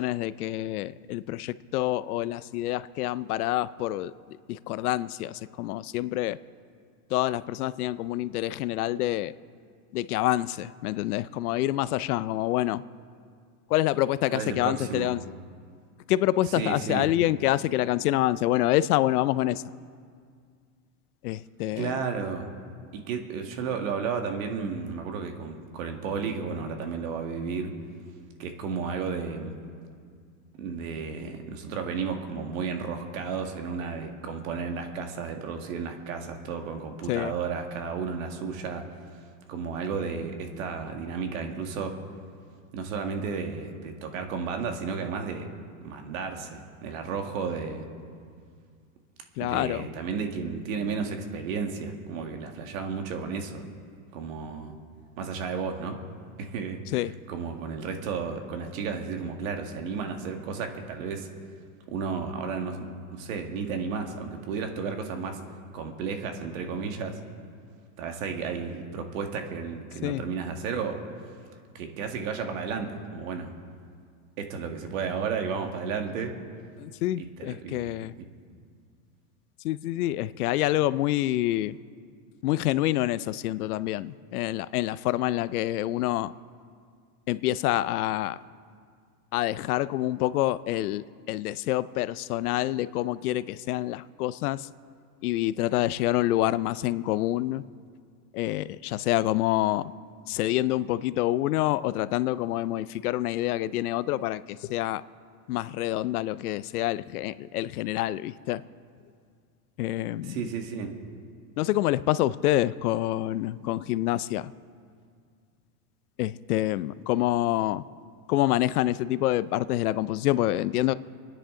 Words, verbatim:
de que el proyecto o las ideas quedan paradas por discordancias. Es como siempre todas las personas tenían como un interés general de, de que avance, ¿me entendés? Como ir más allá, como bueno, ¿cuál es la propuesta que hace que avance este avance? ¿Qué propuesta sí, hace sí. alguien que hace que la canción avance? Bueno, esa, bueno, vamos con esa. Este... Claro, y que yo lo, lo hablaba también, me acuerdo que con, con el Poli, que bueno, ahora también lo va a vivir, que es como algo de... de nosotros venimos como muy enroscados en una de componer en las casas, de producir en las casas, todo con computadoras, sí. cada uno en la suya, como algo de esta dinámica incluso no solamente de, de tocar con bandas, sino que además de mandarse, del arrojo de, claro. de también de quien tiene menos experiencia, como que la flasheaban mucho con eso, como más allá de vos, ¿no? Sí. Como con el resto, con las chicas, decir como claro, se animan a hacer cosas que tal vez uno ahora no, no sé, ni te animás, aunque pudieras tocar cosas más complejas, entre comillas, tal vez hay, hay propuestas que, que sí. no terminas de hacer o que, que hace que vaya para adelante, como bueno, esto es lo que se puede ahora y vamos para adelante. Sí, te, es y, que y... sí, sí, sí, es que hay algo muy muy genuino en eso, siento también, en la, en la forma en la que uno empieza a, a dejar como un poco el, el deseo personal de cómo quiere que sean las cosas y, y trata de llegar a un lugar más en común, eh, ya sea como cediendo un poquito uno o tratando como de modificar una idea que tiene otro para que sea más redonda lo que sea el, el general, ¿viste? Eh, sí, sí, sí. No sé cómo les pasa a ustedes con, con Gimnasia. Este, cómo, cómo manejan ese tipo de partes de la composición, porque entiendo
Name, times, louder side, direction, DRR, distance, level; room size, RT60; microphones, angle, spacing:
voice 1, 0.0-4.1 4.5-6.4 7.1-9.3 9.9-12.8 13.7-15.2 16.1-19.6 21.2-22.0 37.1-37.3 49.4-49.9 56.9-57.1 70.0-70.2 76.8-78.1 79.6-81.8 82.4-86.3 87.3-88.4 89.3-94.7 95.2-97.6 98.3-99.8 100.3-105.0 105.5-108.6 109.8-110.4 111.6-114.5 116.2-117.8 118.3-120.9, left 15 dB, 90° left, 16 dB, 0.6 m, -27 dB
voice 2, 14.3-15.1 16.5-17.1 21.7-22.5 22.9-27.7 28.4-29.6 30.6-38.8 39.5-41.9 42.7-45.5 45.8-47.9 49.4-53.7 54.1-54.8 55.2-56.0 56.4-56.8 57.3-61.3 61.9-65.4 65.7-67.2 68.0-71.0 71.7-73.5 74.4-76.3 77.2-78.3 110.2-110.9, right 5 dB, 65° right, 4 dB, 1.9 m, -33 dB
28.0 x 10.0 x 3.8 m, 2.1 s
supercardioid pair, 165°, 43 cm